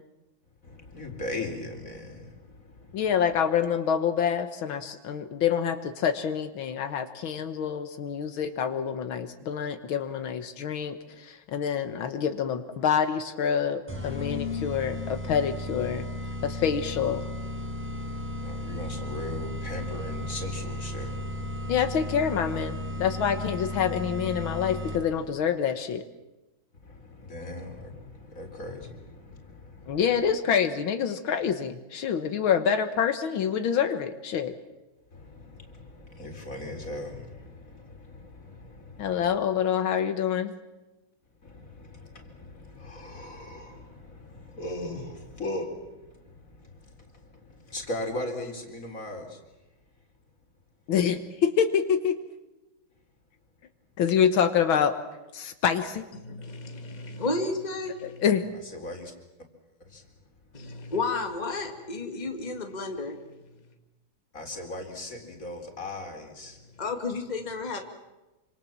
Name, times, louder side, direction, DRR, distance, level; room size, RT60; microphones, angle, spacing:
voice 1, 0.6-3.2 17.9-22.1 26.8-30.0 35.1-39.4 41.4-49.4 58.6-59.1 59.9-60.2 64.3-66.6, left 2 dB, 40° left, 4 dB, 4.3 m, -39 dB
voice 2, 2.9-16.1 16.4-17.3 21.7-26.0 29.9-34.5 39.0-40.5 50.9-52.2 54.0-55.0 55.3-56.0 58.0-58.4, left 8 dB, 85° left, 9 dB, 2.1 m, -26 dB
sound 1, 13.9-25.3, left 1 dB, 5° right, 5.7 m, -35 dB
voice 3, 56.2-58.2 60.5-63.2 66.8-67.8, left 3 dB, 20° left, 4 dB, 2.2 m, -32 dB
27.5 x 26.0 x 7.4 m, 1.0 s
omnidirectional pair, 2.2 m